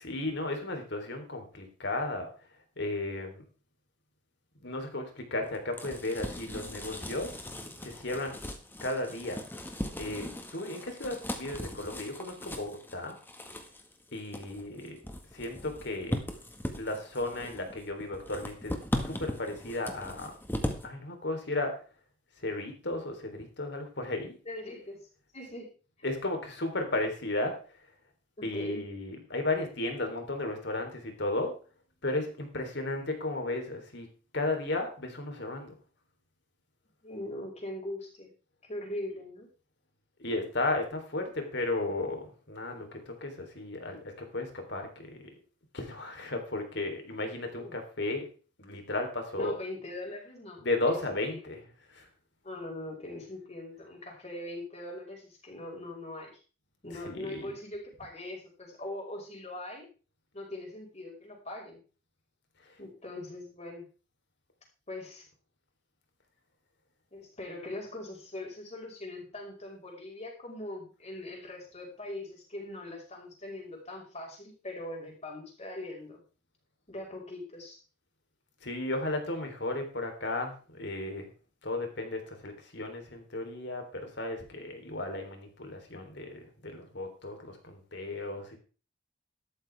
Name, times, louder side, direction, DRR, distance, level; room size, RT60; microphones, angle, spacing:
voice 1, 0.0-2.3 2.8-3.4 4.6-7.4 7.8-8.4 8.8-9.4 10.0-13.2 14.1-15.0 15.3-16.2 16.8-18.8 19.0-20.3 20.8-21.8 22.4-24.4 26.0-27.6 28.4-31.6 32.0-35.8 40.2-45.3 45.7-48.3 48.6-49.5 50.6-51.6 51.9-52.1 56.9-57.5 62.6-62.8 78.6-81.3 81.6-88.6, left 2 dB, 60° left, 5 dB, 3.6 m, -34 dB
extracting something out of a small cardboard, 5.4-20.9, equal, 10° left, 1.7 m, -39 dB
voice 2, 24.5-25.0 25.3-25.7 28.4-28.9 37.0-38.3 38.7-39.5 47.6-47.7 49.4-51.0 51.5-51.6 52.4-56.3 56.8-59.9 60.3-61.8 62.8-63.9 64.9-65.2 67.1-76.2 76.9-77.8, left 1 dB, 35° left, 0 dB, 5.3 m, -41 dB
13.0 x 12.5 x 3.5 m, 0.36 s
head